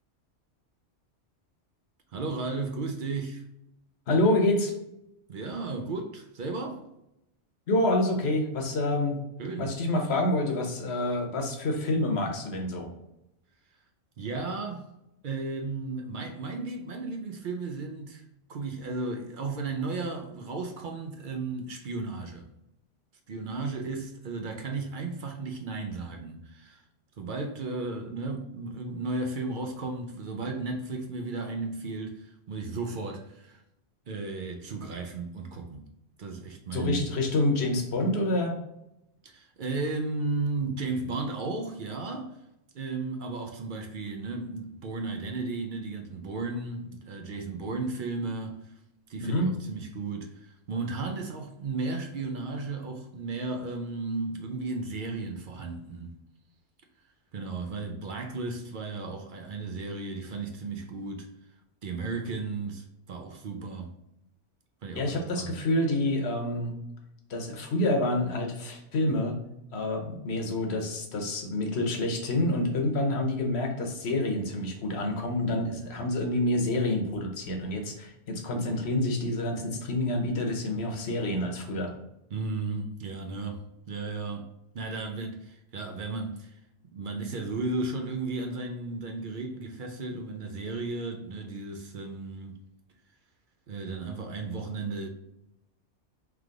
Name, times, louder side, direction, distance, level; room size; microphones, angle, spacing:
voice 1, 2.1-3.4 5.3-6.8 9.4-9.7 14.2-14.9 15.2-18.2 18.5-22.5 23.3-26.8 27.2-33.6 34.1-35.9 36.2-37.1 39.2-42.4 42.7-48.7 49.1-56.2 57.3-61.3 61.8-63.9 64.8-65.6 82.3-83.6 83.9-84.5 84.7-86.6 86.9-92.5 93.7-95.1, right 3 dB, 55° right, 0.6 m, -34 dB
voice 2, 4.1-4.7 7.7-9.2 9.6-12.9 36.7-38.6 49.2-49.5 64.9-66.7 67.3-69.4 69.7-81.9, left 1 dB, 60° left, 1.1 m, -27 dB
3.4 x 3.3 x 3.7 m
omnidirectional pair, 1.2 m